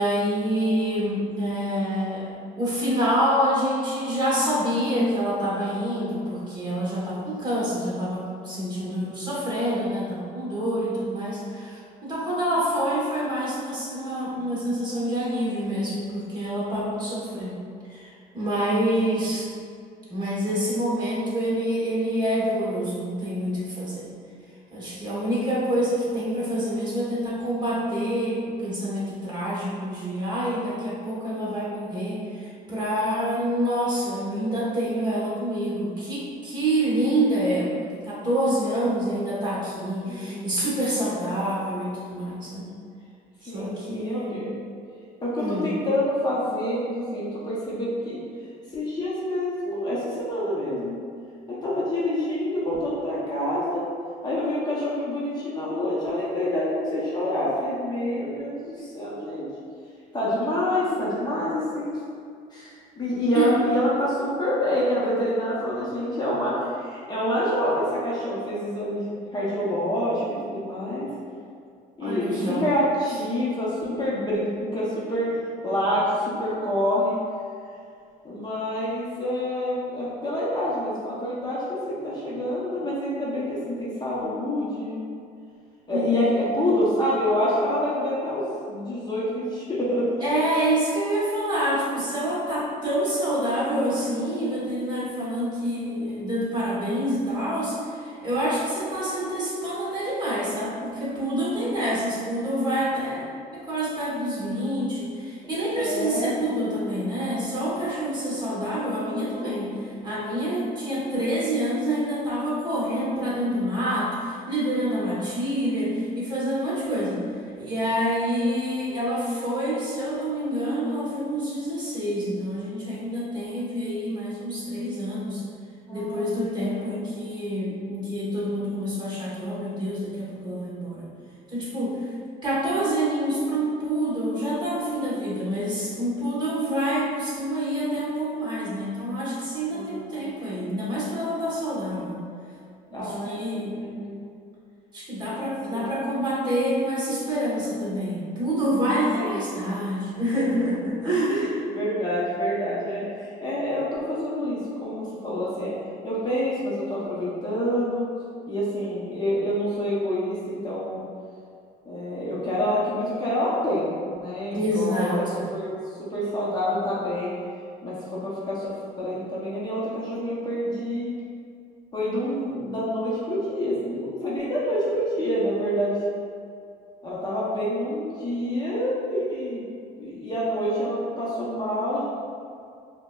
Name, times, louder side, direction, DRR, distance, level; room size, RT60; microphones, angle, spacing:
voice 1, 0.0-17.5 17.9-19.5 20.1-24.1 24.7-42.7 43.4-44.4 45.4-45.7 63.3-63.6 72.0-72.6 85.9-86.3 90.2-103.3 103.5-117.3 117.6-125.4 125.9-131.1 131.5-132.1 132.4-142.2 142.9-143.7 144.9-151.5 164.5-165.4, equal, 25° right, -8 dB, 1.2 m, -27 dB
voice 2, 38.8-39.1 40.1-40.5 43.5-44.5 45.2-48.2 48.7-51.0 51.5-53.8 54.2-59.5 60.1-61.9 62.5-71.1 72.0-75.3 75.6-77.2 78.2-85.0 85.9-90.1 105.4-106.5 125.9-127.3 139.7-140.2 142.9-144.2 145.7-145.9 149.2-149.5 151.3-155.7 156.0-158.1 158.5-161.0 161.9-165.2 165.5-165.7 166.1-167.3 167.8-168.7 169.0-171.1 171.9-176.0 177.0-179.7 180.0-182.0, equal, 25° left, -8 dB, 0.8 m, -27 dB
4.8 x 2.2 x 2.3 m, 2.3 s
cardioid pair, 110°, 17 cm